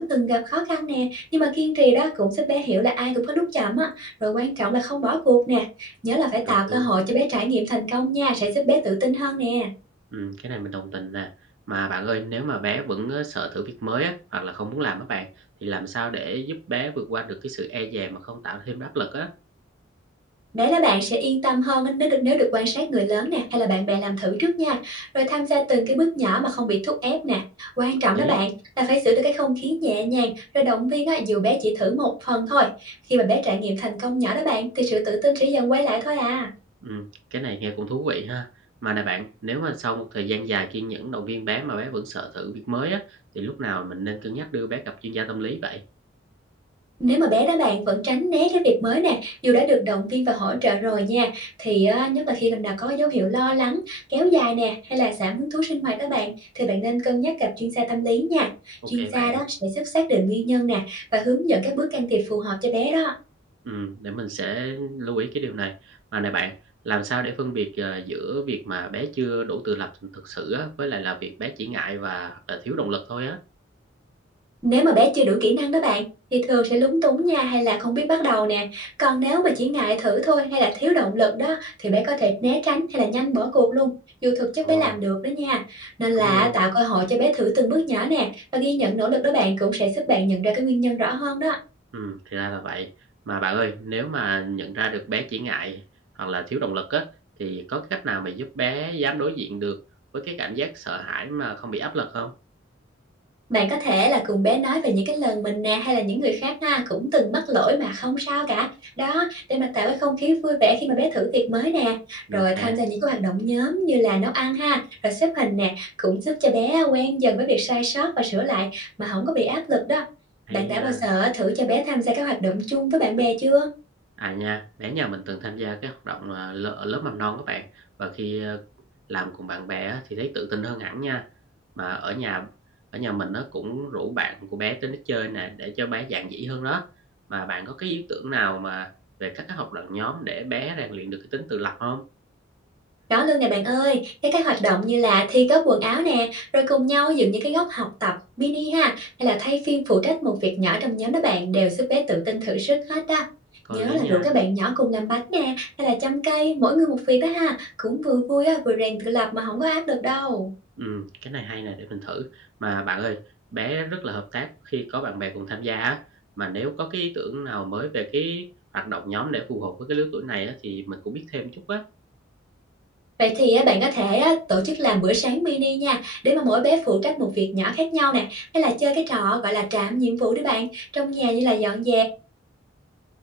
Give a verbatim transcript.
từng gặp khó khăn nè, nhưng mà kiên trì đó cũng giúp bé hiểu là ai cũng có lúc chậm á, rồi quan trọng là không bỏ cuộc nè. Nhớ là phải tạo Được cơ luôn. hội cho bé trải nghiệm thành công nha, sẽ giúp bé tự tin hơn nè. Ừm, cái này mình đồng tình nè. Mà bạn ơi, nếu mà bé vẫn á, sợ thử việc mới á, hoặc là không muốn làm á bạn, thì làm sao để giúp bé vượt qua được cái sự e dè mà không tạo thêm áp lực á? Bé đó bạn sẽ yên tâm hơn á, nếu được nếu được quan sát người lớn nè, hay là bạn bè làm thử trước nha, rồi tham gia từng cái bước nhỏ mà không bị thúc ép nè. Quan trọng đó Lý. bạn là phải giữ được cái không khí nhẹ nhàng, rồi động viên á, dù bé chỉ thử một phần thôi. Khi mà bé trải nghiệm thành công nhỏ đó bạn, thì sự tự tin sẽ dần quay lại thôi à. Ừm, cái này nghe cũng thú vị ha. Mà nè bạn, nếu mà sau một thời gian dài kiên nhẫn động viên bé mà bé vẫn sợ thử việc mới á, thì lúc nào mình nên cân nhắc đưa bé gặp chuyên gia tâm lý vậy? Nếu mà bé đó bạn vẫn tránh né cái việc mới nè, dù đã được động viên và hỗ trợ rồi nha, thì á, nhất là khi mình đã có dấu hiệu lo lắng, kéo dài nè, hay là giảm hứng thú sinh hoạt đó bạn, thì bạn nên cân nhắc gặp chuyên gia tâm lý nha. Ok Chuyên gia bạn. đó sẽ giúp xác định nguyên nhân nè và hướng dẫn các bước can thiệp phù hợp cho bé đó. Ừm, để mình sẽ lưu ý cái điều này. Mà này bạn, làm sao để phân biệt, ờ, giữa việc mà bé chưa đủ tự lập thực sự á, với lại là việc bé chỉ ngại và và thiếu động lực thôi á? Nếu mà bé chưa đủ kỹ năng đó bạn, thì thường sẽ lúng túng nha, hay là không biết bắt đầu nè. Còn nếu mà chỉ ngại thử thôi, hay là thiếu động lực đó, thì bé có thể né tránh hay là nhanh bỏ cuộc luôn, dù thực chất bé Ồ, làm được đó nha. Nên đúng là luôn. tạo cơ hội cho bé thử từng bước nhỏ nè, và ghi nhận nỗ lực đó bạn cũng sẽ giúp bạn nhận ra cái nguyên nhân rõ hơn đó. Ừm, thì ra là vậy. Mà bạn ơi, nếu mà nhận ra được bé chỉ ngại hoặc là thiếu động lực á, thì có cách nào mà giúp bé dám đối diện được với cái cảm giác sợ hãi mà không bị áp lực không? Bạn có thể là cùng bé nói về những cái lần mình nè, hay là những người khác ha, cũng từng mắc lỗi mà không sao cả. Đó, để mà tạo cái không khí vui vẻ khi mà bé thử việc mới nè. Được Rồi tham nè. gia những cái hoạt động nhóm như là nấu ăn ha, rồi xếp hình nè, cũng giúp cho bé quen dần với việc sai sót và sửa lại mà không có bị áp lực đó. Bạn Hay đã bao nha. giờ thử cho bé tham gia các hoạt động chung với bạn bè chưa? À nha, bé nhà mình từng tham gia cái hoạt động, à, lớp ở lớp mầm non các bạn, và khi, ơ, làm cùng bạn bè á thì thấy tự tin hơn hẳn nha. Mà ở nhà ở nhà mình nó cũng rủ bạn của bé tới nó chơi nè, để cho bé dạn dĩ hơn đó. Mà bạn có cái ý tưởng nào mà về các cái hoạt động nhóm để bé rèn luyện được cái tính tự lập không? Có luôn nè bạn ơi, cái các hoạt động như là thi gấp quần áo nè, rồi cùng nhau dựng những cái góc học tập mini ha, hay là thay phiên phụ trách một việc nhỏ trong nhóm đó bạn, đều giúp bé tự tin thử sức hết đó. Có Nhớ lý là rủ nha. các bạn nhỏ cùng làm bánh nè, hay là chăm cây, mỗi người một việc đó ha, cũng vừa vui á, vừa rèn tự lập mà không có áp lực đâu. Ừm, cái này hay nè, để mình thử. Mà bạn ơi, bé rất là hợp tác khi có bạn bè cùng tham gia á, mà nếu có cái ý tưởng nào mới về cái hoạt động nhóm để phù hợp với cái lứa tuổi này á, thì mình cũng biết thêm chút á. Vậy thì á, bạn có thể á, tổ chức làm bữa sáng mini nha, để mà mỗi bé phụ trách một việc nhỏ khác nhau nè, hay là chơi cái trò gọi là trạm nhiệm vụ đấy bạn, trong nhà như là dọn dẹp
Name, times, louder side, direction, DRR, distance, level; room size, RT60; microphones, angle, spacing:
voice 1, 0.0-9.7 20.5-36.5 47.0-63.1 74.6-76.0 76.3-83.9 84.2-91.6 103.5-108.7 109.0-120.0 120.5-123.7 143.1-153.2 153.7-160.5 173.2-182.0, right 1 dB, 25° right, -1 dB, 1.5 m, -22 dB
voice 2, 6.4-6.9 10.1-11.3 11.7-15.3 15.6-19.3 28.1-28.4 36.8-37.0 37.3-38.5 38.8-45.8 59.0-59.4 63.6-66.6 66.8-73.4 84.6-85.0 86.1-86.6 91.9-92.9 93.3-95.8 96.2-97.1 97.4-99.8 100.1-102.3 112.3-112.8 120.5-121.0 124.2-128.6 129.1-131.2 131.8-132.5 132.9-136.9 137.3-138.9 139.2-142.0 153.7-154.3 160.8-163.2 163.5-166.0 166.4-168.5 168.7-171.8, right 4 dB, 75° right, 6 dB, 0.4 m, -29 dB
4.3 x 2.5 x 2.5 m, 0.28 s
head